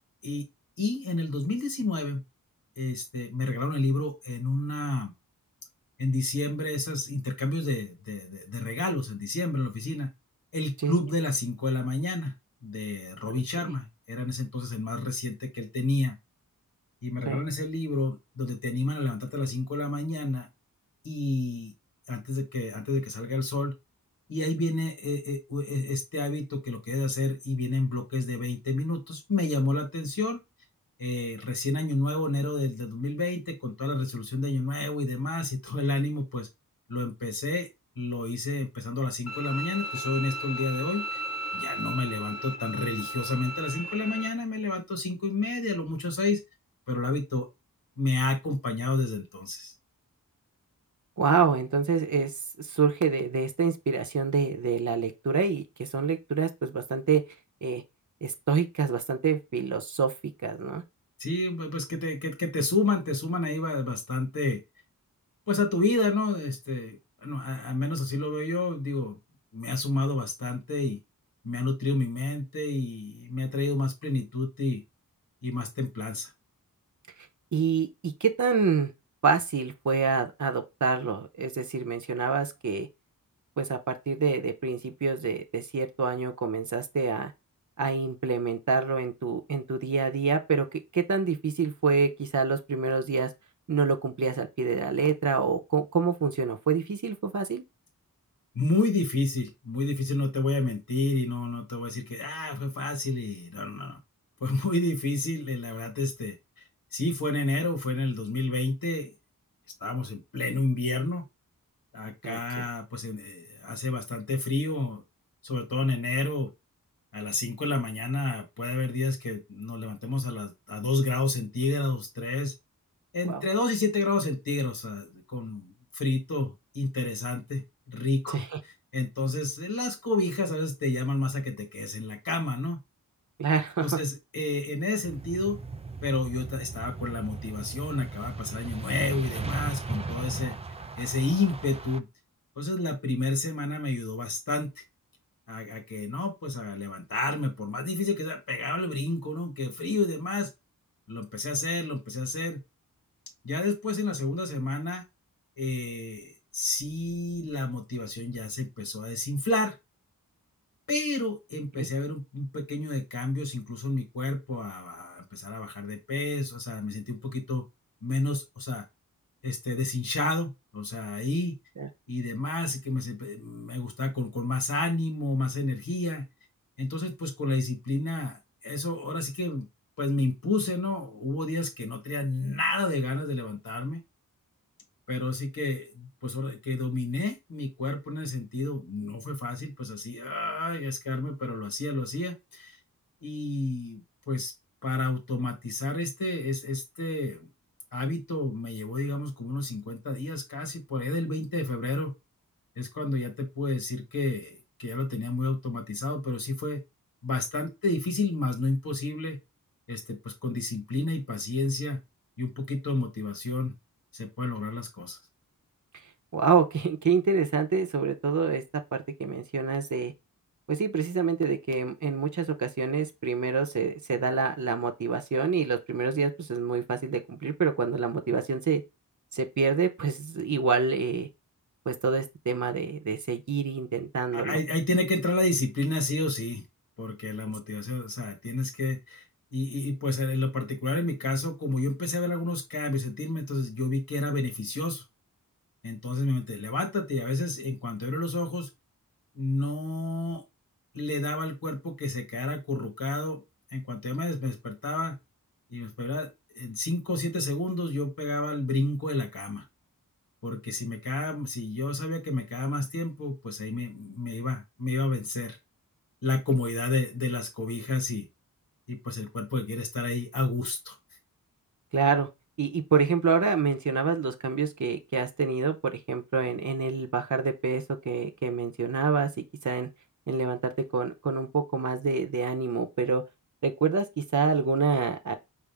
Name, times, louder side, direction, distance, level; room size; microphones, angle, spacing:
voice 1, 0.8-2.2 2.8-5.1 6.0-10.1 10.5-12.3 12.6-16.1 17.0-20.5 21.0-21.7 22.1-23.7 24.3-30.4 31.0-36.5 36.9-37.7 37.9-41.0 41.5-46.4 46.9-47.5 48.0-49.7 61.2-64.6 65.5-69.2 69.5-71.0 71.4-74.8 75.4-76.3 98.5-104.0 104.4-106.4 106.9-109.1 109.8-111.2 111.9-115.0 115.4-116.5 117.1-122.5 123.1-128.4 128.9-132.8 133.8-135.6 136.0-140.6 141.0-142.1 142.5-144.7 145.5-150.5 151.1-152.6 153.4-155.0 155.6-159.7 160.9-167.6 168.0-168.8 169.4-171.5 172.1-176.2 176.8-179.6 180.0-184.0 185.1-192.8 193.2-194.5 194.8-197.5 197.9-202.1 202.8-206.8 207.2-209.4 209.9-212.0 212.4-213.7 214.1-215.2 234.3-236.6 237.0-239.2 239.5-245.0 245.8-248.7 249.3-250.4 250.9-253.4 253.7-255.1 255.7-256.3 256.5-259.6 260.4-265.6 266.2-268.3 268.9-270.9, left 2 dB, 80° left, 1.4 m, -30 dB
Bowed string instrument, 39.3-44.3, right 1 dB, 50° left, 0.7 m, -35 dB
voice 2, 51.2-52.3 52.6-57.2 57.6-57.8 58.2-60.1 60.4-60.8 77.5-78.9 79.2-82.9 83.6-87.3 87.8-93.3 93.7-97.6 112.2-112.6 123.3-123.4 128.3-128.4 133.4-134.0 161.8-161.9 171.8-171.9 216.3-220.1 220.7-228.8 229.3-231.3 231.9-234.6 271.9-272.3 272.6-279.3 279.6-279.9 280.3-283.2 283.6-285.4, right 5 dB, 55° right, 0.7 m, -27 dB
truck pickup pull up long and stop on gravel, 135.0-142.0, right 4 dB, 20° right, 0.4 m, -37 dB
5.1 x 2.6 x 3.5 m
wide cardioid pair, 70°, 35 cm